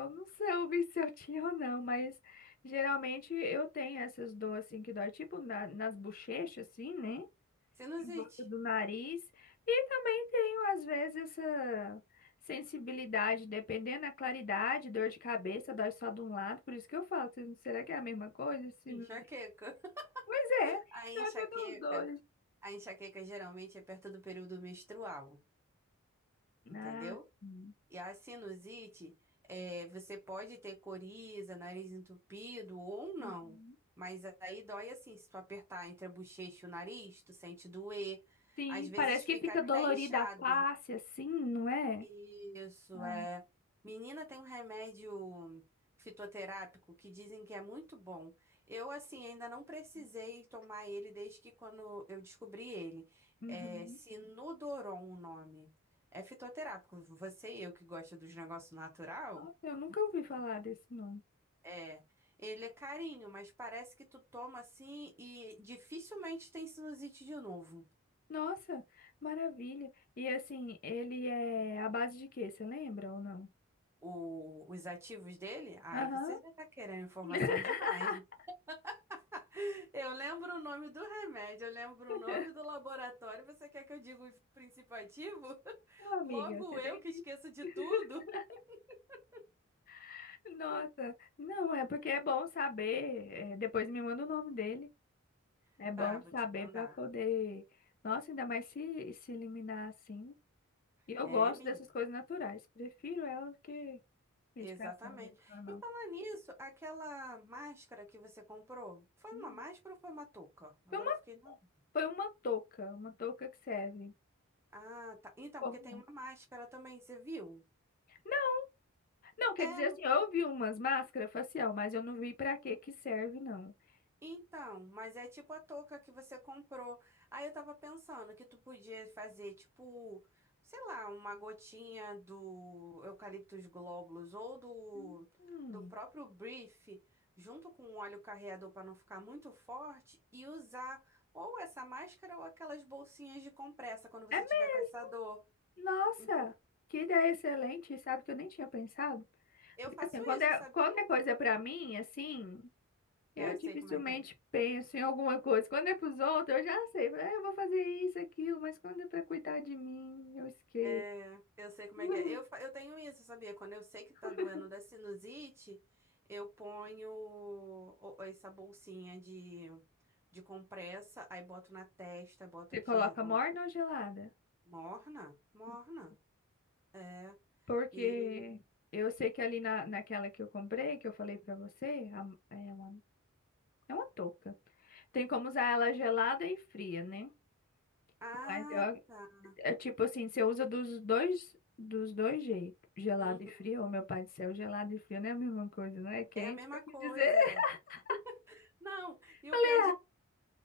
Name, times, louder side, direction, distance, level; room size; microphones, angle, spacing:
voice 1, 0.0-7.2 8.0-19.1 20.3-20.8 21.1-22.2 26.7-27.2 27.4-27.7 33.2-33.3 33.6-33.7 38.6-42.1 42.9-43.3 53.4-54.0 59.4-61.2 68.3-69.9 70.2-73.5 75.9-76.4 77.2-78.2 82.1-82.5 86.0-86.6 87.1-87.2 87.8-88.0 88.3-88.4 89.9-94.9 95.8-97.6 98.0-100.3 101.1-104.0 104.6-105.8 109.3-109.6 110.9-111.2 111.5-111.6 111.9-114.1 115.6-116.0 118.1-118.6 119.4-123.7 135.0-135.2 135.4-135.9 144.3-145.1 145.8-146.5 146.9-149.2 149.6-149.8 150.1-152.6 153.4-161.0 162.0-162.4 164.2-164.6 172.7-174.3 177.7-178.6 178.9-183.0 183.9-184.5 184.8-187.3 188.4-189.0 189.6-191.5 191.8-198.0 199.5-199.9, left 5 dB, 40° left, 0.4 m, -36 dB
voice 2, 7.8-8.4 18.9-20.3 20.6-22.0 22.6-25.4 26.7-27.3 27.9-29.1 29.5-33.6 34.0-40.6 42.0-43.4 43.8-45.6 46.0-46.7 47.0-55.7 56.1-59.5 60.5-60.6 61.6-62.0 62.4-67.9 74.0-78.2 78.7-89.5 90.7-90.9 96.0-96.2 96.6-97.0 101.2-101.8 104.6-111.5 114.7-117.6 119.6-120.0 124.2-130.2 130.6-135.3 135.7-137.0 137.4-145.4 146.2-146.5 149.8-151.0 153.4-154.2 160.8-165.8 166.3-169.8 170.3-173.4 174.7-176.1 176.9-177.4 177.9-178.6 188.2-189.5 193.2-193.4 196.4-197.6 198.5-199.9, equal, 10° right, 0.7 m, -46 dB
3.4 x 2.4 x 2.5 m
head